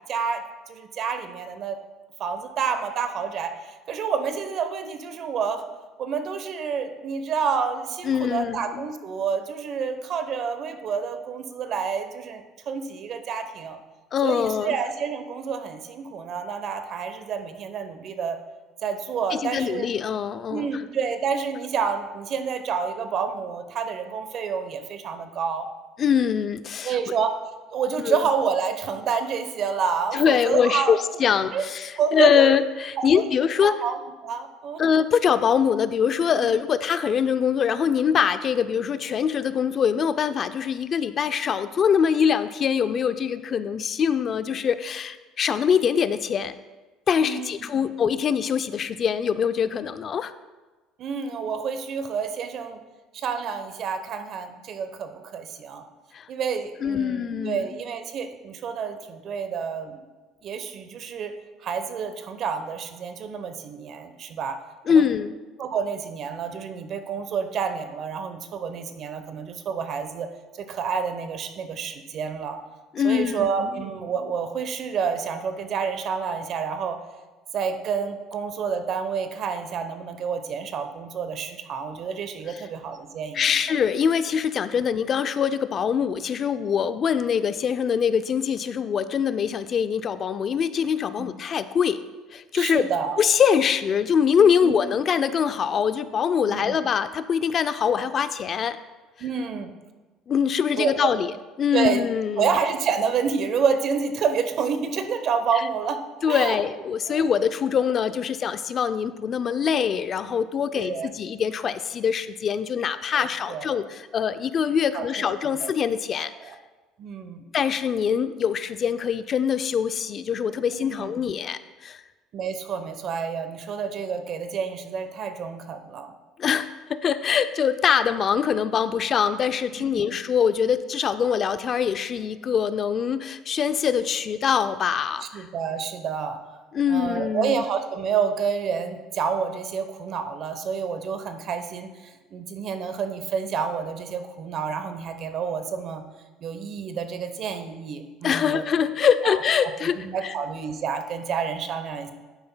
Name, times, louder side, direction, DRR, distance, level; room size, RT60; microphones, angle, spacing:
voice 1, 0.1-1.8 2.2-5.6 6.0-13.8 14.2-18.4 18.8-19.9 20.5-25.7 26.8-27.4 27.7-31.0 31.5-31.6 32.0-32.5 33.2-33.3 33.6-34.0 34.2-34.8 36.3-36.5 47.2-47.9 51.0-52.8 53.1-55.8 56.3-60.0 60.4-61.3 61.6-64.6 64.9-65.0 65.6-70.3 70.6-72.6 73.0-77.0 77.5-83.5 91.2-91.3 92.5-93.2 94.6-94.8 96.5-96.8 99.2-99.7 100.8-101.1 101.7-102.0 102.4-106.0 106.3-106.6 107.1-107.2 110.7-111.1 113.1-113.8 114.9-115.3 115.6-115.7 116.4-116.5 117.0-117.4 120.7-121.3 122.3-126.1 129.8-130.2 135.2-136.4 136.9-146.0 146.4-148.6 149.2-149.4 150.0-152.1, right 6 dB, 55° right, 8 dB, 0.9 m, -29 dB
voice 2, 8.0-8.8 14.1-14.7 19.3-20.8 26.0-27.0 28.0-28.2 30.1-33.7 34.8-46.5 47.1-50.3 56.1-56.3 56.8-57.6 64.9-65.4 72.9-73.7 83.3-92.0 92.3-92.8 93.2-98.8 100.3-101.3 101.6-102.5 106.2-116.3 117.5-122.0 126.4-135.5 136.7-137.6 148.2-150.3, left 7 dB, 45° left, 12 dB, 0.4 m, -23 dB
11.5 x 9.5 x 2.2 m, 1.2 s
cardioid pair, 105°, 0 cm